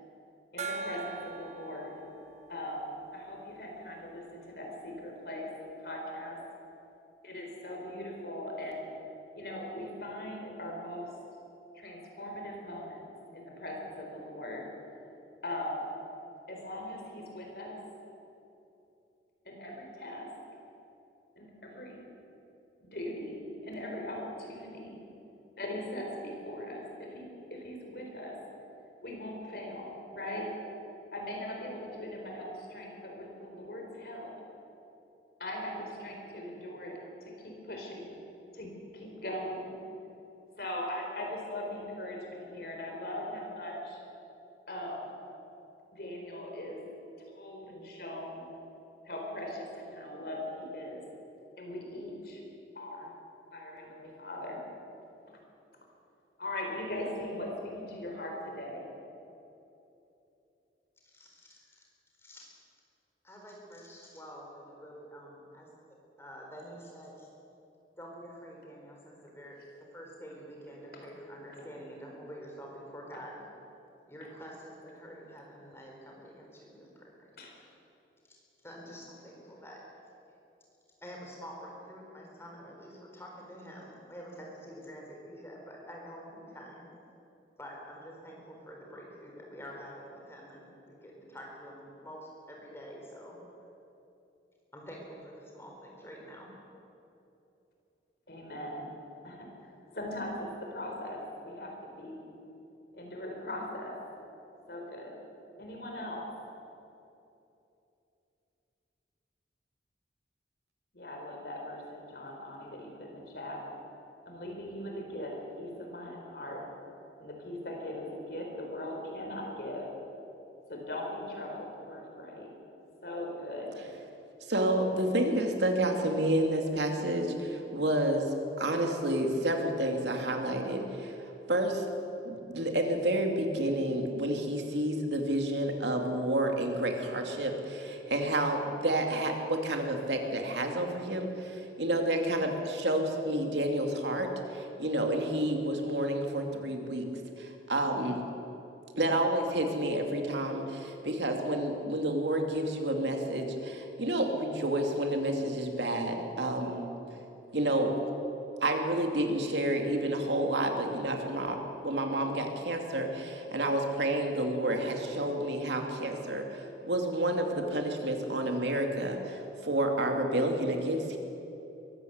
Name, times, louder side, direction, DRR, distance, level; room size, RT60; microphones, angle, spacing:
voice 1, 0.5-2.0 2.5-5.5 5.8-6.4 7.2-8.9 9.3-11.1 11.7-14.7 15.4-15.8 16.5-17.8 19.4-20.3 21.4-22.0 22.8-25.0 25.6-28.4 29.0-30.5 31.1-34.3 35.4-38.1 38.5-39.7 40.6-44.0 44.7-45.1 45.9-46.8 47.3-48.5 49.0-51.0 51.6-52.4 52.7-53.1 53.5-54.6 55.3-55.4 56.4-58.9 70.9-71.1 77.4-77.5 98.3-98.9 99.2-102.3 102.9-104.0 104.7-105.1 105.6-106.2 110.9-113.6 114.2-116.6 117.2-119.9 120.7-122.5 123.0-123.8, left 1 dB, 55° left, 1 dB, 4.3 m, -40 dB
Gong, 0.6-3.8, right 4 dB, 40° right, 1.3 m, -42 dB
voice 2, 61.1-61.8 62.2-62.5 63.2-65.7 66.2-67.3 68.0-69.6 69.9-73.4 74.1-77.1 77.6-77.7 78.3-79.8 81.0-86.9 87.6-93.4 94.7-96.5, equal, 15° left, -1 dB, 4.4 m, -47 dB
voice 3, 124.5-131.2 131.5-131.9 132.2-147.1 147.4-148.2 148.9-156.8 157.5-157.9 158.6-161.6 161.8-171.2, right 1 dB, 75° right, 3 dB, 2.5 m, -30 dB
22.5 x 15.0 x 8.1 m, 2.9 s
head